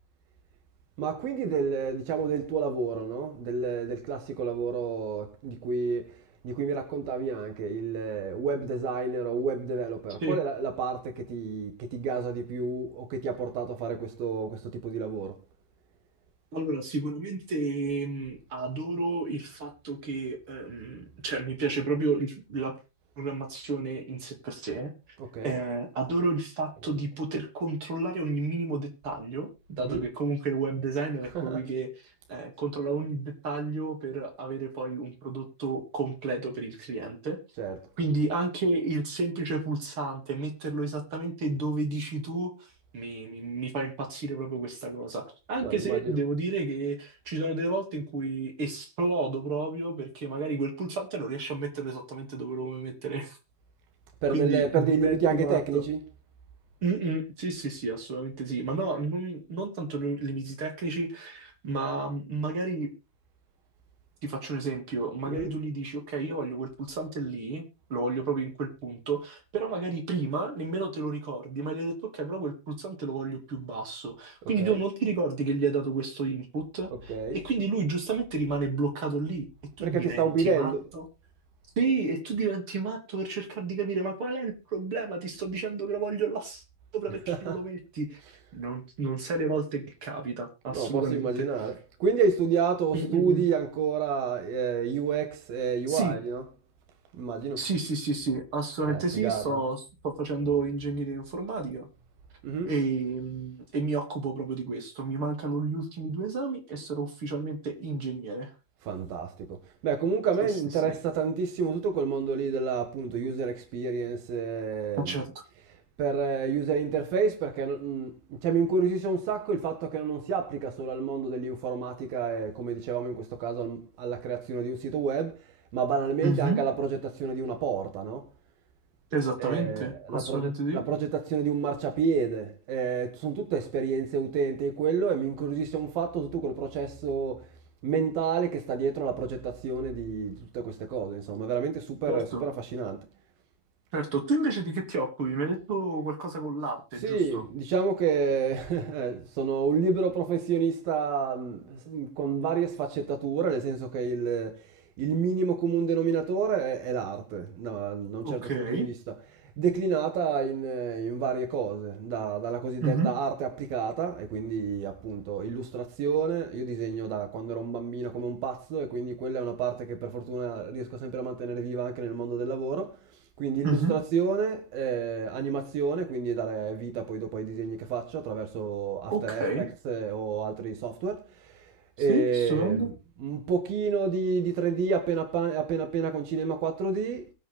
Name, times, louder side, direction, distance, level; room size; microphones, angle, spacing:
voice 1, 1.0-6.1 6.4-15.4 25.2-25.6 29.8-30.1 31.2-31.6 37.5-37.8 45.6-46.2 54.2-56.0 65.2-65.5 74.6-74.8 76.9-77.4 79.8-80.9 87.3-87.6 88.2-88.3 90.7-96.5 97.2-97.6 98.8-99.6 102.4-102.8 108.8-109.6 109.8-115.3 116.0-125.4 125.7-128.2 129.4-137.5 137.8-143.0 146.9-154.6 155.0-172.9 173.4-181.7 182.0-182.9 183.2-187.3, right 6 dB, 60° right, 2.9 m, -29 dB
voice 2, 16.5-22.7 23.2-24.9 25.4-31.9 32.3-37.4 38.0-42.5 42.9-53.4 54.3-55.8 56.8-62.9 64.2-67.6 67.9-79.5 79.8-81.0 81.8-86.6 86.9-88.2 88.5-91.3 92.9-93.4 95.9-96.2 97.6-101.9 102.6-108.5 110.4-110.5 110.8-110.9 115.0-115.2 126.2-126.6 129.1-130.8 142.1-142.4 143.9-147.4 158.2-158.9 162.8-163.1 173.6-173.9 179.1-179.7 182.1-182.9, right 3 dB, 30° right, 3.2 m, -31 dB
23.0 x 8.1 x 2.3 m
omnidirectional pair, 5.4 m